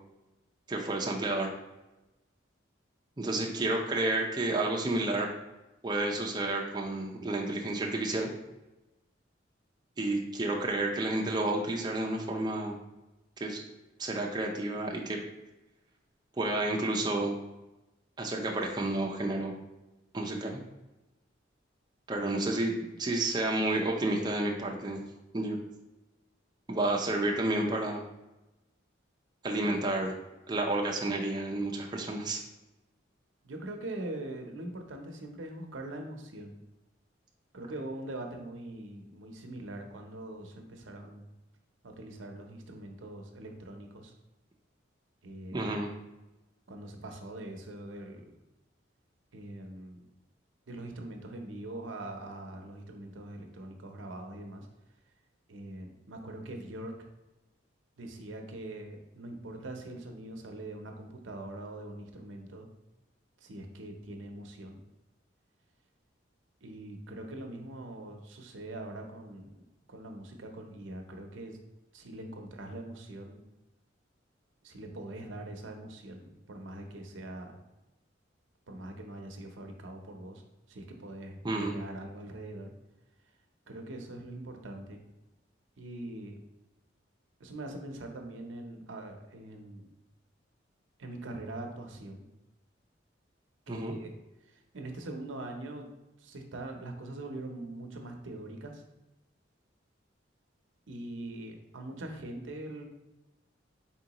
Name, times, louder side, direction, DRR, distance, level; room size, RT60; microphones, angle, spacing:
voice 1, 0.7-1.5 3.2-5.3 5.8-8.3 10.0-12.7 13.4-13.6 14.0-15.2 16.4-17.3 18.2-19.5 20.1-20.6 22.1-22.7 23.0-25.0 25.3-25.6 26.7-28.0 29.4-30.1 30.5-32.4 45.5-45.9 81.4-81.8 93.7-94.0, right 2 dB, 20° right, -1 dB, 0.5 m, -30 dB
voice 2, 33.4-36.6 37.5-41.3 41.8-44.1 45.2-45.7 46.7-48.3 49.3-50.1 50.7-54.7 55.5-56.9 58.0-62.7 63.4-64.8 66.6-69.6 69.9-71.6 71.9-73.4 74.6-77.6 78.7-80.4 80.7-82.7 83.7-85.0 85.8-86.4 87.4-89.9 91.0-92.3 93.7-94.1 94.4-95.9 96.2-98.8 100.9-102.8, right 1 dB, 80° right, 3 dB, 0.7 m, -42 dB
4.4 x 3.8 x 2.9 m, 1.0 s
head